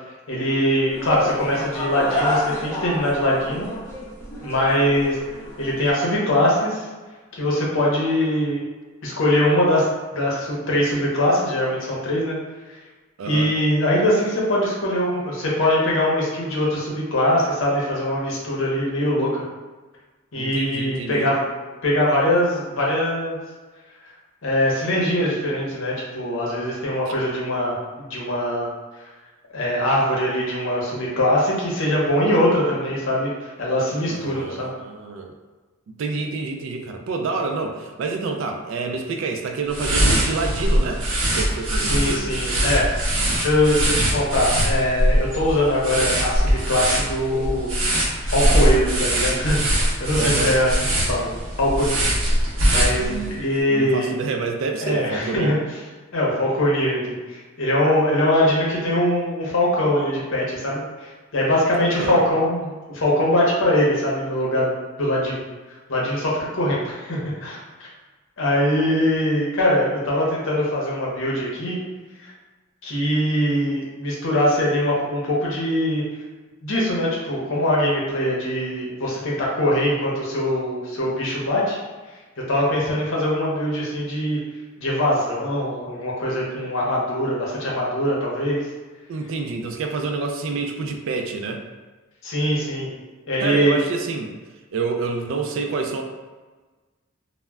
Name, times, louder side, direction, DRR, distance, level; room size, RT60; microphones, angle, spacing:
voice 1, 0.3-3.7 4.4-5.2 5.6-6.9 7.3-8.6 9.0-9.9 10.1-12.4 13.2-19.4 20.3-21.4 21.8-23.4 24.4-28.7 29.5-34.7 41.8-42.9 43.4-52.0 52.7-53.1 53.4-54.1 54.8-55.6 56.1-65.4 65.9-67.9 68.4-71.8 72.2-72.3 72.8-76.1 76.6-81.8 82.5-84.4 84.8-88.7 92.2-92.9 93.3-93.8, left 1 dB, 70° left, -4 dB, 0.7 m, -22 dB
sound 1, 0.9-5.9, left 1 dB, 10° left, 0.5 m, -29 dB
voice 2, 13.2-13.5 20.4-21.3 27.1-27.2 34.1-35.3 36.0-41.1 41.3-42.3 50.2-50.6 52.7-55.6 61.8-62.2 89.1-91.6 93.4-94.3 94.7-96.0, right 4 dB, 65° right, 4 dB, 0.3 m, -28 dB
sound 2, 39.7-53.4, right 1 dB, 85° right, 0.8 m, -22 dB
2.1 x 2.1 x 3.4 m, 1.3 s
head